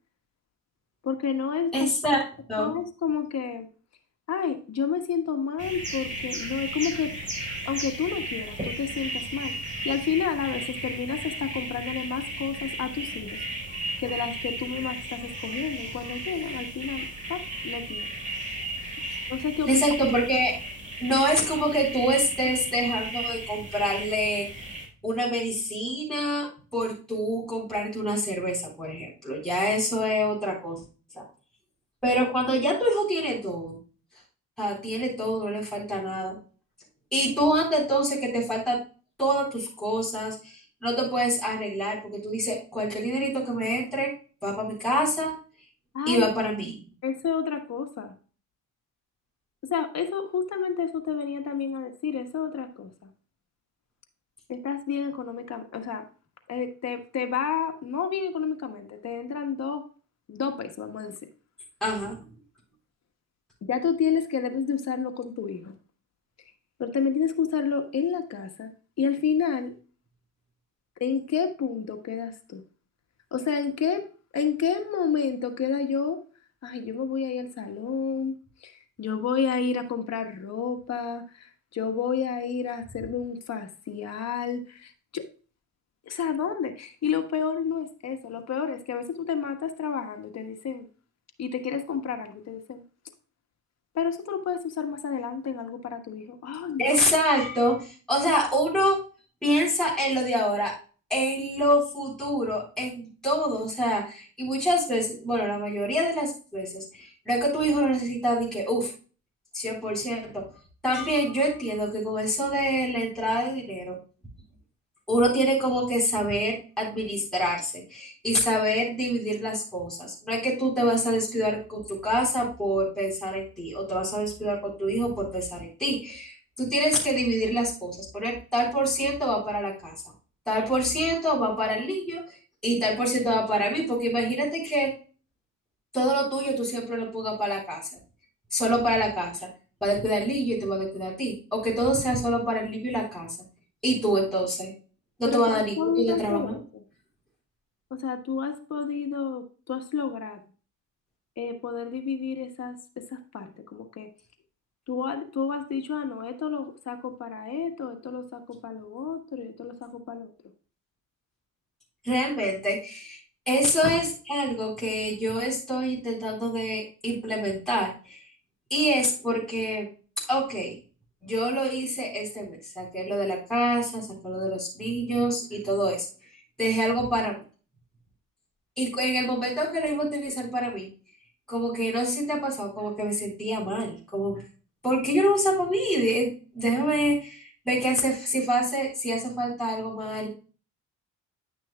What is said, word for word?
Porque no es como, no Exacto. es como que, ay, yo me siento mal porque no, es como que, aunque tú no quieras, tú te sientas mal. Y al final a veces terminas hasta comprándole más cosas a tus hijos que de las que tú misma estás escogiendo. Y cuando llegan al final, ¡pap!, lo tienes. No sé qué opinas. Exacto, porque no es como que tú estés dejando de comprarle una medicina por tú comprarte una cerveza, por ejemplo. Ya eso es otra cosa. Pero cuando ya tu hijo tiene todo, o sea, tiene todo, no le falta nada. Y tú andas entonces que te faltan todas tus cosas, no te puedes arreglar porque tú dices, cualquier dinerito que me entre va para mi casa y Ay, va para mí. eso es otra cosa. O sea, eso, justamente eso te venía también a decir, eso es otra cosa. Estás bien económicamente, o sea, eh, te, te va, no bien económicamente, te entran dos, dos pesos, vamos a decir. Ajá. Ya tú tienes que debes de usarlo con tu hijo, pero también tienes que usarlo en la casa y al final, ¿en qué punto quedas tú? O sea, ¿en qué, en qué momento queda yo? Ay, yo me voy a ir al salón, yo voy a ir a comprar ropa, yo voy a ir a hacerme un facial. Yo, o sea, ¿dónde? Y lo peor no es eso, lo peor es que a veces tú te matas trabajando y te dicen, y te quieres comprar algo y te dicen, pero eso tú lo puedes usar más adelante en algo para tu hijo. Ay, no. Exacto. O sea, uno piensa en lo de ahora, en lo futuro, en todo. O sea, y muchas veces, bueno, la mayoría de las veces, no es que tu hijo lo necesita de que, uff, cien por ciento. También yo entiendo que con eso de la entrada de dinero, uno tiene como que saber administrarse y saber dividir las cosas. No es que tú te vas a descuidar con tu casa por pensar en ti o te vas a descuidar con tu hijo por pensar en ti. Tú tienes que dividir las cosas, poner tal por ciento va para la casa, tal por ciento va para el niño y tal por ciento va para mí, porque imagínate que todo lo tuyo tú siempre lo pongas para la casa, solo para la casa, va a descuidar el niño y te va a descuidar a ti, o que todo sea solo para el niño y la casa, y tú entonces no te Pero va a tú dar has ni tú de podido hacer trabajar. eso. O sea, tú has podido, tú has logrado eh, poder dividir esas, esas partes, como que tú, ha- tú has dicho, ah, no, esto lo saco para esto, esto lo saco para lo otro, y esto lo saco para lo otro. Realmente, eso es algo que yo estoy intentando de implementar y es porque, ok, yo lo hice este mes, saqué lo de la casa, saqué lo de los niños y todo eso. Dejé algo para mí. Y en el momento que lo iba a utilizar para mí, como que no sé si te ha pasado, como que me sentía mal, como, ¿por qué yo no lo uso para mí? De- Déjame ver qué hace, si hace, si hace falta algo mal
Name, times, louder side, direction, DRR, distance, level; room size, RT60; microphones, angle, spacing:
voice 1, 1.0-1.9 2.6-3.7 4.3-7.1 7.6-9.5 9.8-13.4 14.0-18.1 19.3-19.7 22.4-22.5 45.9-46.3 47.0-48.1 49.7-53.1 54.5-56.0 56.5-59.8 60.3-61.2 63.6-65.7 66.8-68.7 69.0-69.7 71.0-72.6 73.3-74.0 74.3-76.2 76.6-78.4 78.6-85.2 86.1-90.9 91.4-92.8 93.9-96.8 145.2-146.8 147.9-150.4 151.4-152.8 153.1-154.1 154.9-160.3 163.8-164.0, left 7 dB, 60° left, 6 dB, 1.4 m, -30 dB
voice 2, 1.7-2.2 2.5-2.7 19.7-20.5 21.0-24.7 25.0-30.8 31.1-31.2 32.0-33.8 34.6-36.4 37.1-38.8 39.2-44.1 44.4-45.3 46.1-46.7 61.8-62.2 96.8-99.0 99.4-100.8 101.1-108.9 109.5-110.5 110.8-114.0 115.1-129.9 130.5-132.4 132.6-134.9 135.9-137.8 138.5-139.5 139.8-143.4 143.8-144.7 145.2-146.6 162.0-163.2 163.5-168.2 168.7-169.9 170.2-170.7 171.2-176.1 176.6-177.4 178.8-180.9 181.5-184.4 184.8-190.3, equal, ahead, -5 dB, 3.8 m, -26 dB
sound 1, 5.6-24.9, right 1 dB, 25° right, 4.2 m, -35 dB
10.5 x 6.1 x 2.3 m, 0.36 s
cardioid pair, 90°, 30 cm